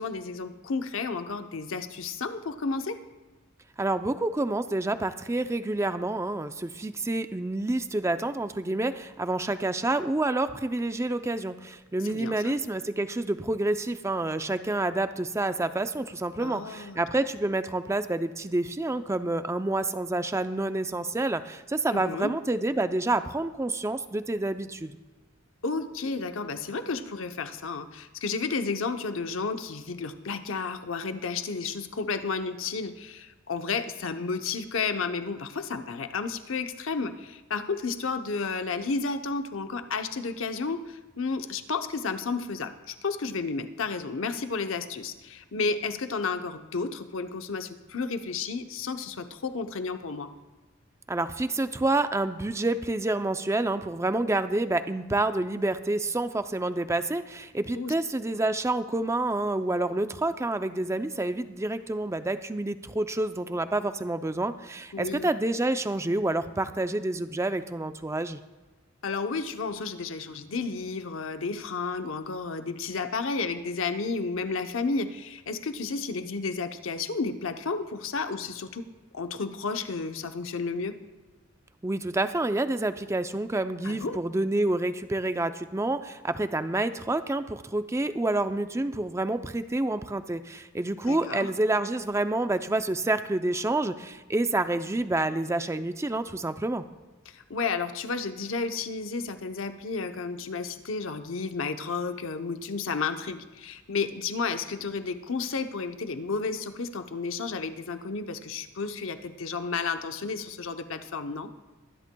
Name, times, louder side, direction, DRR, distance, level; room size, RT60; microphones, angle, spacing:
voice 1, 0.0-3.0 12.0-12.5 16.4-17.0 21.9-22.4 25.6-50.3 57.7-57.9 64.9-65.3 69.0-78.8 79.1-81.0 83.8-84.2 91.0-91.5 97.3-111.5, left 4 dB, 70° left, 8 dB, 0.8 m, -32 dB
voice 2, 3.8-25.0 51.1-68.4 81.8-96.8, right 2 dB, 15° right, 10 dB, 0.5 m, -28 dB
23.0 x 11.0 x 2.3 m, 1.2 s
head